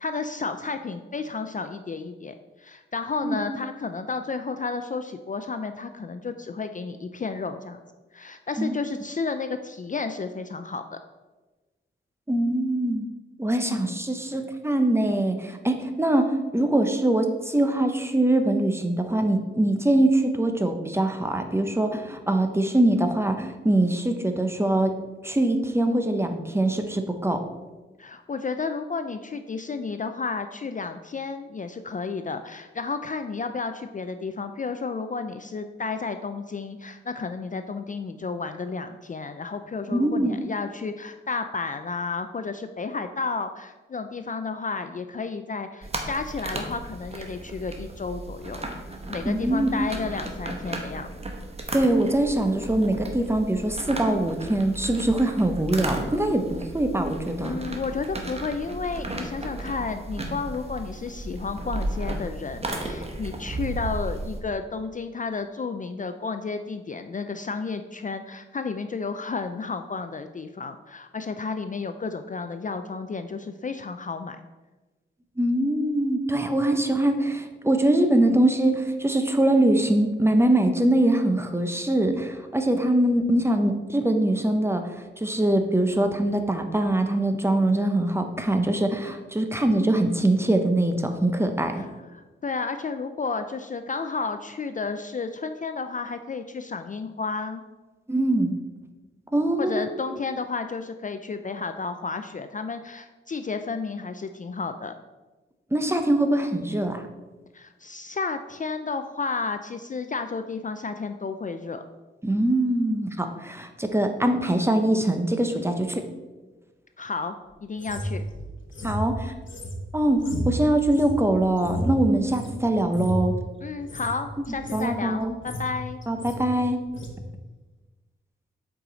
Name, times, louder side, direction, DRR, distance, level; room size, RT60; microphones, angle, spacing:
voice 1, 0.0-7.8 8.1-11.0 13.6-14.0 28.0-51.1 57.4-74.4 91.8-91.9 92.1-97.6 99.6-105.0 107.5-111.8 117.0-117.3 117.6-118.2 123.6-126.0, left 4 dB, 40° left, 8 dB, 0.4 m, -32 dB
voice 2, 12.3-13.1 13.4-25.0 25.2-27.4 39.9-40.4 49.2-49.8 51.7-57.6 75.4-84.8 85.2-91.8 98.1-98.6 99.3-99.9 105.7-107.0 112.2-116.0 118.8-119.3 119.9-123.3 124.7-125.3 126.1-126.8, right 1 dB, 10° right, 5 dB, 0.7 m, -23 dB
sound 1, 45.8-64.4, right 2 dB, 30° right, 1.0 m, -35 dB
sound 2, 117.8-122.5 122.9-123.3 123.8-124.1 124.4-124.9 125.2-125.8 126.0-126.4 126.9-127.1, equal, 65° left, 1.2 m, -32 dB
7.7 x 4.9 x 3.9 m, 1.2 s
wide cardioid pair, 90°, 21 cm